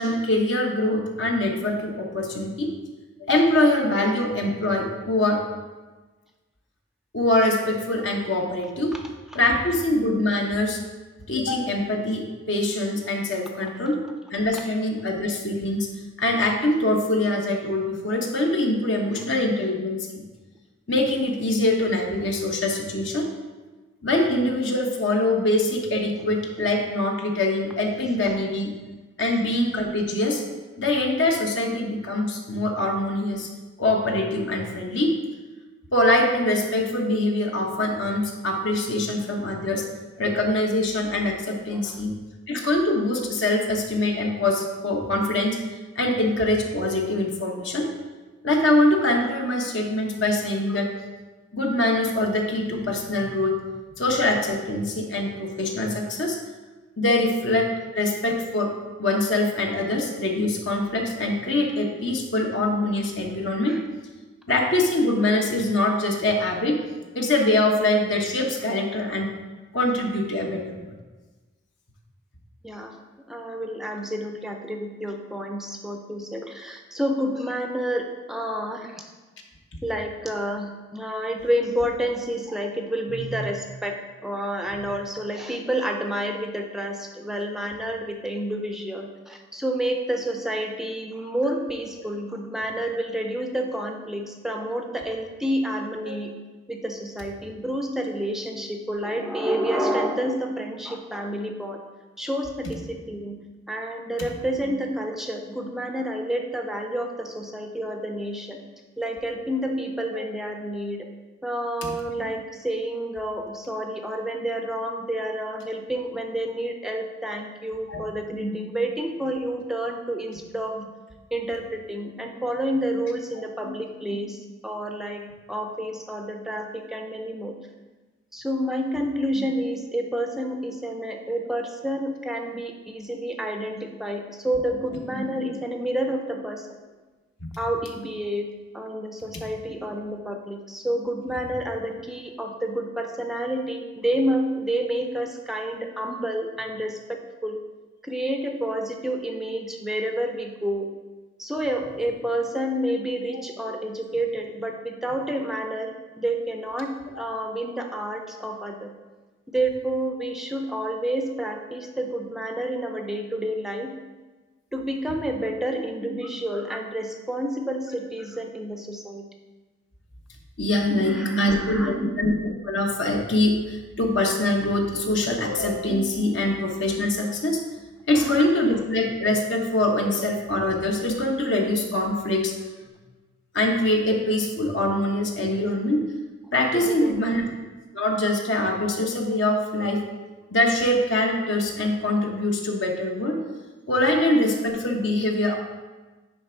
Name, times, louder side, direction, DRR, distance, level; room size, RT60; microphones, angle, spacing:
voice 1, 0.0-2.7 3.3-5.4 7.1-9.0 9.3-10.8 11.3-14.0 14.3-15.9 16.2-20.0 20.9-23.3 24.0-28.7 29.2-30.4 30.8-33.5 33.8-35.1 35.9-39.8 40.2-42.1 42.5-45.6 45.9-47.9 48.4-50.9 51.5-53.5 53.9-56.4 57.0-58.7 59.0-63.8 64.5-66.8 67.1-69.3 69.7-70.8 83.1-83.4 96.0-96.1 110.1-110.2 117.9-118.0 123.6-123.7 134.5-134.8 170.6-172.3 172.6-177.6 178.1-182.5 183.5-186.1 186.5-187.5 187.9-190.0 190.5-193.4 193.9-195.6, left 1 dB, 70° left, 1 dB, 1.1 m, -23 dB
voice 2, 72.6-73.0 73.3-79.1 79.8-96.4 96.7-101.8 102.2-103.4 103.7-108.6 109.0-111.1 111.4-120.9 121.3-127.6 128.3-136.7 137.6-147.6 148.0-150.9 151.4-158.9 159.5-163.9 164.7-169.2 170.9-172.1 178.1-178.4 186.7-187.4, right 1 dB, ahead, 2 dB, 0.5 m, -29 dB
9.9 x 3.4 x 4.5 m, 1.2 s
head